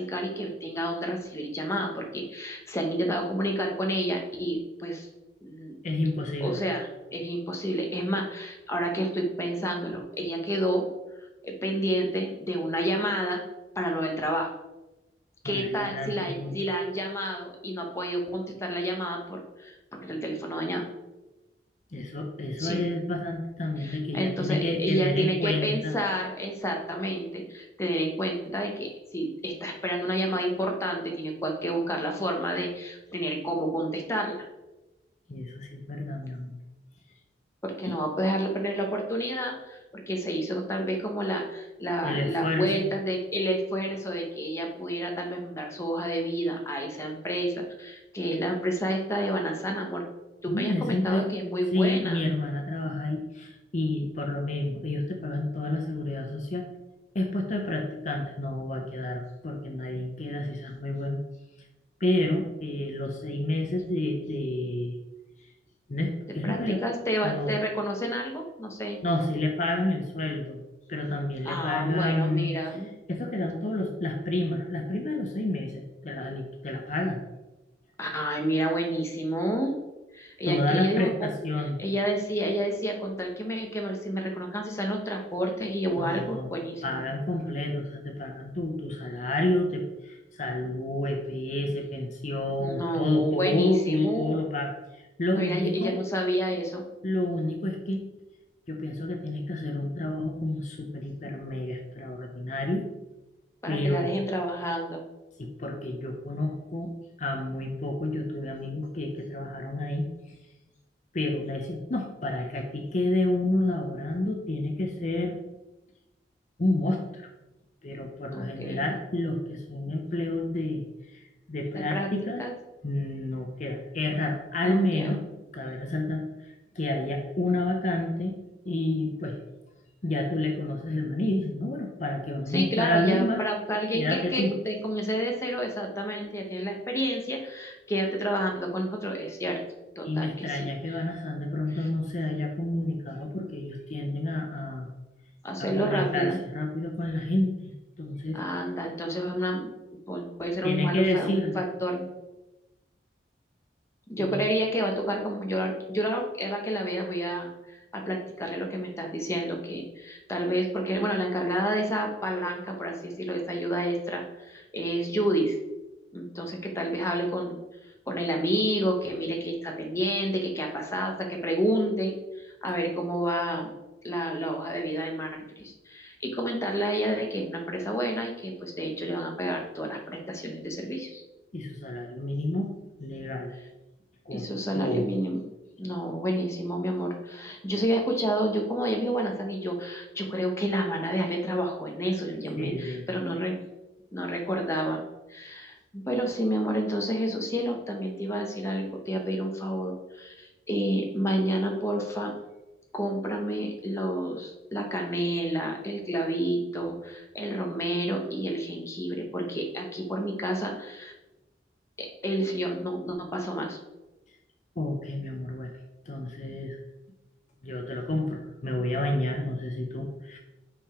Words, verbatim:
comunicar y que tenga dónde recibir llamada, porque se han intentado comunicar con ella y pues, mm, Es o imposible. sea, es imposible. Es más, ahora que estoy pensándolo, ella quedó eh, pendiente de una llamada para lo del trabajo. ¿Qué tal si la, Imagínate. si la han llamado y no ha podido contestar la llamada por, porque el teléfono dañado? Eso, eso Sí. es bastante también de que ella tiene Entonces, que ella tener en tiene que cuenta. pensar exactamente, tener en cuenta de que si está esperando una llamada importante, tiene cua- que buscar la forma de tener cómo contestarla, Y eso sí es verdad, mi amor. porque no Y va a dejarla perder la oportunidad, porque se hizo tal vez como la, el la- las esfuerzo, vueltas de el esfuerzo de que ella pudiera tal vez mandar su hoja de vida a esa empresa, que es la empresa esta de Banasana, amor. Tú me mm, habías esa comentado que empresa, es muy sí, mi buena. hermana trabaja ahí y por lo mismo, ellos te pagan toda la seguridad social. Es puesto de practicante, no va a quedar porque nadie queda si seas muy bueno. Pero eh, los seis meses de, de, de- ¿Te creo que le, practicas? ¿Te, va- te no, reconocen algo? No sé. no, sí le pagan el sueldo, pero también le Ah, bueno, pagan mira. eso que dan todas las primas, las primas de los seis meses, te las, te las pagan, Ay, mira, buenísimo. Ella, todas ella las dijo, con- prestaciones. ella decía, ella decía, con tal que me, que me, si me reconozcan si salen los transportes y o algo, No, buenísimo. pagan completo, o sea, te pagan tu, tu salario, te, salud, E P S, pensión, todo, No, todo, todo, todo lo buenísimo. pagan. Lo Mira, ella ella no único, sabía eso. lo único es que yo pienso que tienes que hacer un trabajo como súper, hiper, mega extraordinario, Para que la dejen pero trabajando. sí, porque yo conozco a muy pocos, yo tuve amigos que, que trabajaron ahí, pero me decían, no, para que aquí quede uno laborando tiene que ser un monstruo, pero por lo Ok. general los que son empleos de, de De práctica prácticas, no quedan. Es raro, al no menos, quedan. cabe resaltar, que haya una vacante y pues ya tú le conoces el maní y dices, no, bueno, para que vamos a Sí, buscar a claro, alguien ya más, para buscar alguien que, quédate que tú. te comience de cero, exactamente, ya tiene la experiencia, quédate trabajando con nosotros, es cierto, Y me total que sí. extraña que Banazán de pronto no se haya comunicado porque ellos tienden a, a, a Hacerlo rápido. conectarse rápido con la gente. Entonces, Anda, entonces es una, pu- puede ser un tiene que malo, fa- un decirlo. factor. Yo Tiene, creería que va a tocar como yo, yo la, es la que la vea, voy a, a platicarle lo que me estás diciendo, que tal vez, porque bueno, la encargada de esa palanca, por así decirlo, de esa ayuda extra, es Judith. Entonces que tal vez hable con, con el amigo, que mire que está pendiente, que qué ha pasado, o sea, que pregunte a ver cómo va la, la hoja de vida de Marjorie. Y comentarle a ella de que es una empresa buena y que pues de hecho le van a pagar todas las prestaciones de servicios y su salario mínimo legal, y su con salario todo. mínimo. No, buenísimo, mi amor. Yo sí había escuchado, yo como ella me iban a y yo, yo creo que la hermana de Ale trabajó en eso, yo me, Sí, pero no, re- no recordaba. Pero sí, mi amor, entonces eso, cielo, también te iba a decir algo, te iba a pedir un favor. Eh, mañana, porfa, cómprame los, la canela, el clavito, el romero y el jengibre, porque aquí por mi casa eh, el señor no, no, no pasó más. ok, mi amor, bueno, entonces yo te lo compro. Me voy a bañar, no sé si tú.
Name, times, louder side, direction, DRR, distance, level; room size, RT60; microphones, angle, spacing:
voice 1, 0.0-5.1 5.4-5.8 6.4-10.8 11.2-13.4 13.7-14.5 15.4-19.8 20.0-20.9 22.6-22.8 23.8-34.4 37.6-39.8 40.1-50.0 50.4-52.2 66.4-69.0 71.4-72.9 78.0-79.7 80.1-81.3 81.8-87.0 92.6-94.4 95.3-96.8 103.6-105.0 118.3-118.8 121.7-122.1 122.4-122.5 124.6-125.1 132.5-139.6 140.0-141.0 141.7-141.9 145.4-146.4 148.3-149.7 150.1-152.1 154.1-165.6 166.1-167.6 168.1-173.7 174.0-181.2 184.3-185.4 185.8-193.6 194.1-195.0 195.3-202.3 202.9-211.1 212.0-213.8, equal, 15° left, 2 dB, 1.0 m, -30 dB
voice 2, 5.8-6.6 15.4-16.6 21.9-25.9 35.3-36.5 37.9-38.0 42.0-42.9 50.5-51.3 51.7-56.6 57.1-61.2 62.0-65.0 65.9-66.8 67.2-67.6 69.0-70.6 70.9-72.5 73.1-77.2 80.4-81.8 86.0-86.5 86.8-96.0 97.0-98.0 98.7-102.9 103.7-104.1 105.4-106.9 107.2-110.1 111.1-115.3 116.6-117.2 117.8-120.8 121.1-122.5 122.8-125.3 125.5-126.2 126.7-128.4 128.7-129.4 130.0-133.4 133.9-134.5 140.0-144.9 145.6-148.4 150.6-151.6 154.2-154.4 181.5-182.7 183.0-183.5 184.3-185.1 192.6-193.0 214.8-215.7 216.1-216.8 217.6-220.4, left 1 dB, 40° left, 3 dB, 0.7 m, -29 dB
6.0 x 5.0 x 4.9 m, 1.0 s
head